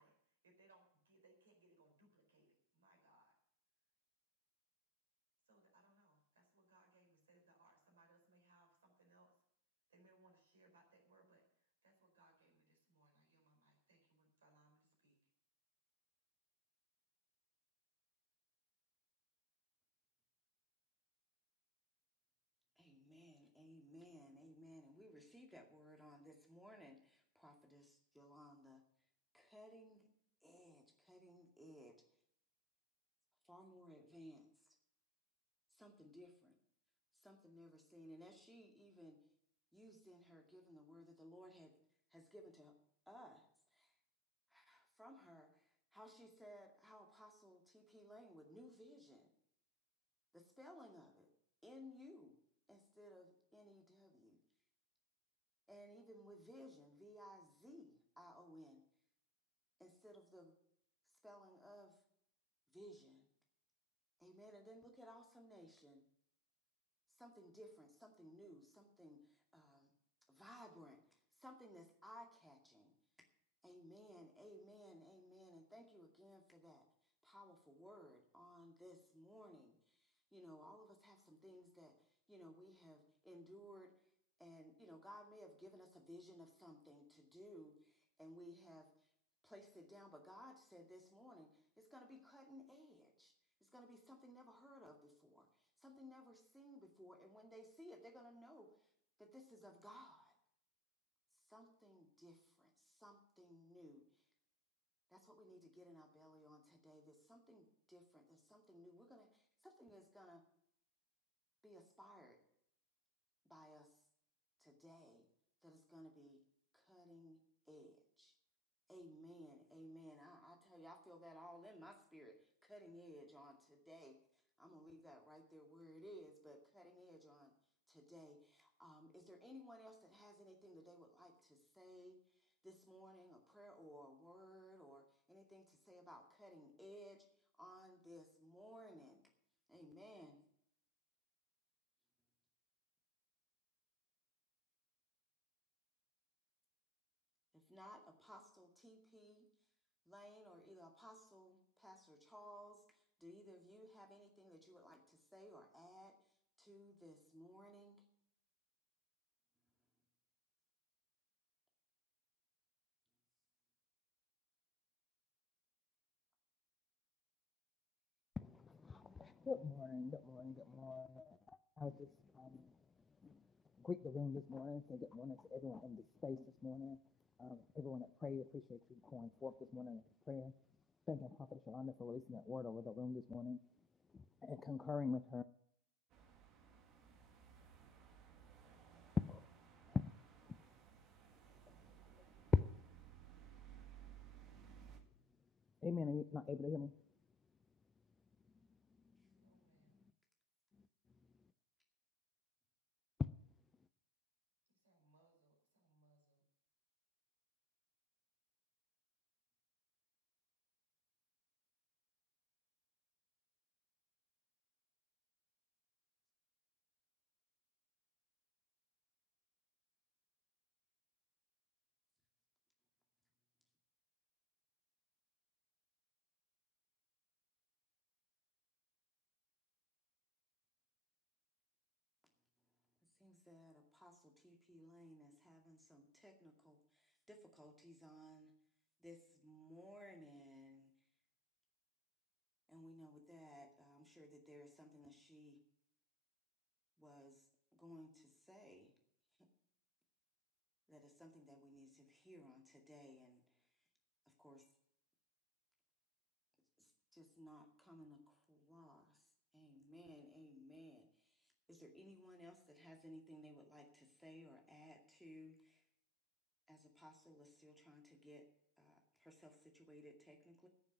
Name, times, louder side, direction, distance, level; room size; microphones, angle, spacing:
voice 1, 0.0-3.3 5.4-9.3 9.9-15.3 199.4-200.1 204.7-206.4, right 2 dB, 65° right, 4.3 m, -72 dB
voice 2, 22.8-28.8 29.3-30.1 30.4-32.0 33.4-34.7 35.7-36.6 37.1-39.2 39.7-41.7 42.1-42.7 43.1-43.5 43.7-44.0 44.5-49.3 50.3-51.3 51.6-52.4 52.7-54.4 55.7-58.8 59.8-60.5 61.2-62.0 62.7-63.3 64.2-66.0 67.1-69.9 70.3-72.9 73.6-84.1 84.4-89.1 89.4-93.3 93.6-98.9 99.2-100.4 101.3-104.3 105.1-110.4 111.6-112.4 113.4-114.0 114.6-115.3 115.6-116.4 116.7-117.4 117.7-118.3 118.9-127.5 127.9-139.2 139.7-140.4 147.5-149.5 150.1-158.1 233.0-238.5 239.0-240.9 242.7-245.6 247.0-247.5 247.7-248.9 250.9-253.7 254.3-254.7 256.8-265.9 266.7-268.5 268.8-270.7, equal, ahead, 2.2 m, -60 dB
voice 3, 168.4-171.4 171.8-172.8 173.2-173.4 173.8-177.0 177.4-180.5 181.1-183.6 184.4-185.4 189.2-189.5 189.9-190.0 192.5-192.6 195.8-196.9 203.2-203.3, left 5 dB, 15° left, 0.5 m, -43 dB
sound 1, 186.1-195.0, right 8 dB, 35° right, 1.8 m, -61 dB
15.0 x 7.1 x 7.8 m
figure-of-eight pair, 90°, 0 cm